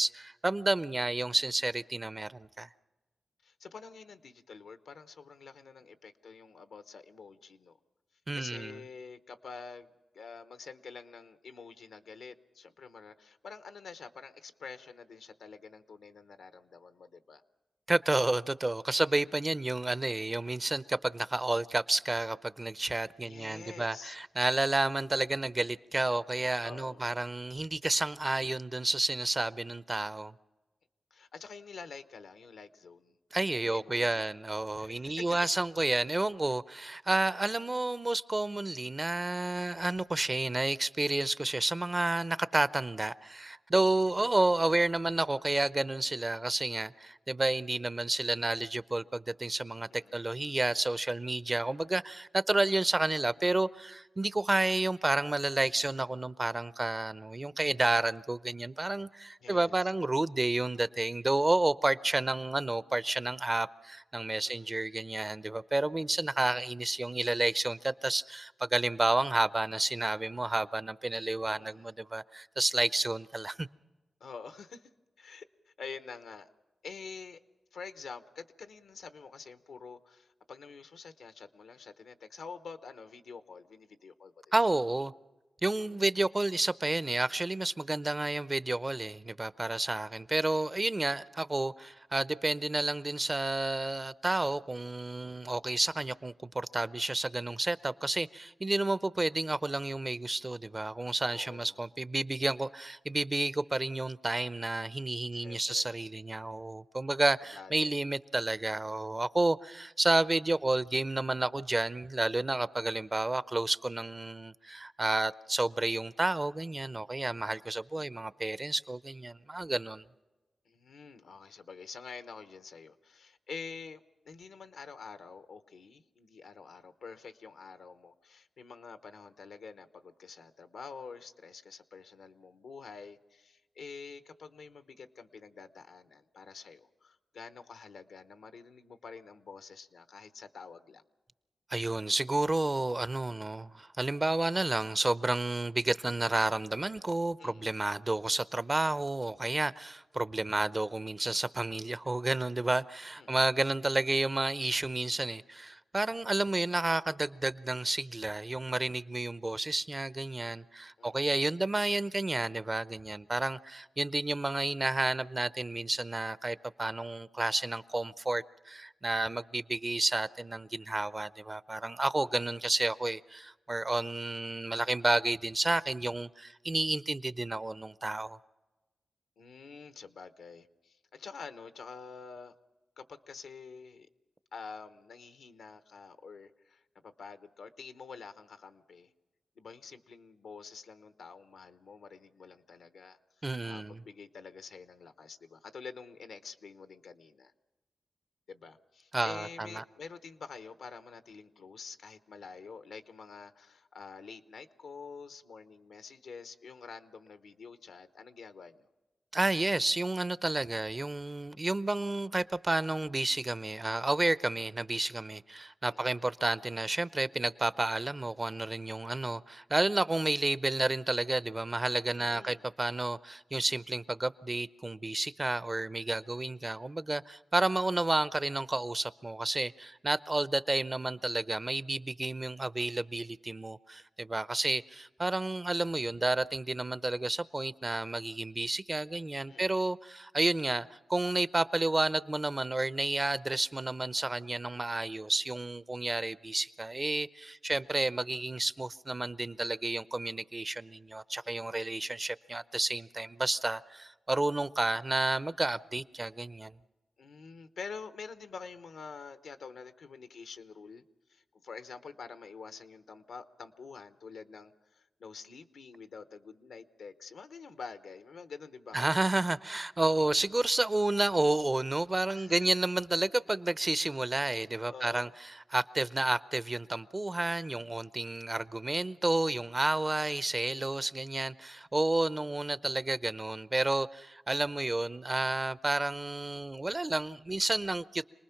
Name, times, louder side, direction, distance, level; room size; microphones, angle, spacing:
voice 1, 0.0-2.7 8.3-8.8 17.9-30.3 33.3-73.7 84.5-85.1 85.6-120.0 141.7-178.4 193.4-194.0 199.1-199.8 209.3-256.7 268.9-275.3 275.7-288.2, right 2 dB, 35° right, 0.6 m, -31 dB
voice 2, 3.4-7.8 8.3-17.4 18.9-19.2 23.2-24.2 26.6-27.1 31.1-33.2 33.6-34.2 34.8-35.4 49.9-50.2 59.4-59.8 64.4-64.7 71.5-71.9 74.2-74.9 75.2-76.5 76.8-77.4 77.7-84.5 85.8-86.0 96.8-96.9 101.3-101.8 105.3-105.9 107.5-107.9 117.2-117.5 119.5-119.7 120.6-124.0 124.2-141.0 147.4-147.7 153.2-153.4 161.0-161.3 179.4-182.5 183.0-184.1 184.5-189.1 189.6-193.2 193.6-197.5 198.5-208.9 215.8-216.1 222.2-222.6 239.5-239.7 247.7-247.9 251.4-252.2 257.2-261.0 261.3-269.3 272.4-272.8 274.9-275.3 280.7-281.1, left 5 dB, 90° left, 0.9 m, -48 dB
26.5 x 19.5 x 5.8 m
cardioid pair, 45°, 0 cm